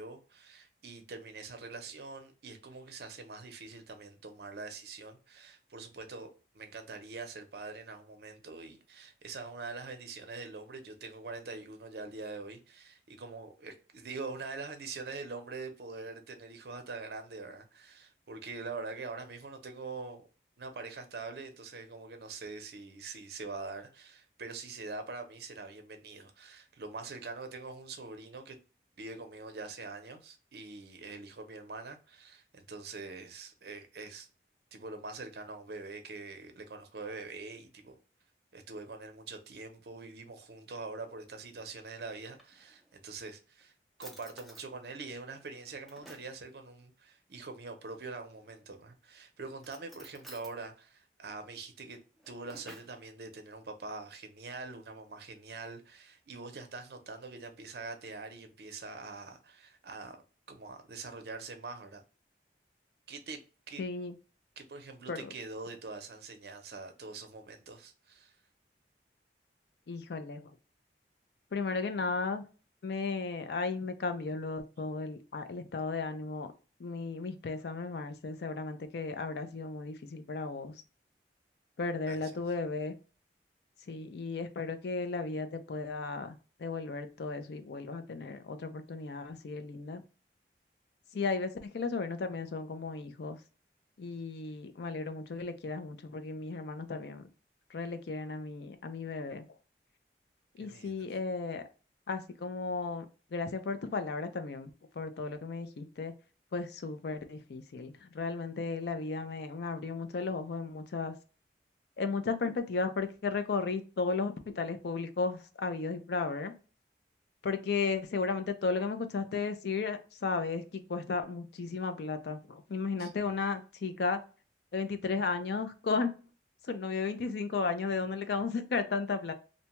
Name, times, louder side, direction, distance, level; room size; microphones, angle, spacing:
voice 1, 0.0-20.2 20.6-28.6 29.0-34.3 34.7-38.0 38.5-43.7 44.0-52.0 52.3-60.2 60.5-62.0 63.1-63.4 63.7-63.8 64.6-68.3 82.1-82.3 100.6-101.1 123.0-123.3, right 3 dB, 65° right, 0.5 m, -44 dB
Drawer open or close, 42.1-43.1 43.6-43.7 44.0-44.7 45.3-46.4 48.3-48.8 49.6-50.6 52.0-53.0, right 1 dB, ahead, 0.4 m, -54 dB
voice 2, 63.8-64.2 65.1-65.3 69.9-70.4 71.5-72.4 72.8-76.5 76.8-80.7 81.8-82.9 83.9-90.0 91.1-93.4 94.0-97.3 97.7-99.4 100.6-101.6 102.1-103.1 103.3-104.7 105.0-106.1 106.5-111.1 112.0-116.5 117.4-124.2 124.7-126.1 126.7-129.3, left 4 dB, 70° left, 0.4 m, -34 dB
2.7 x 2.2 x 2.9 m
head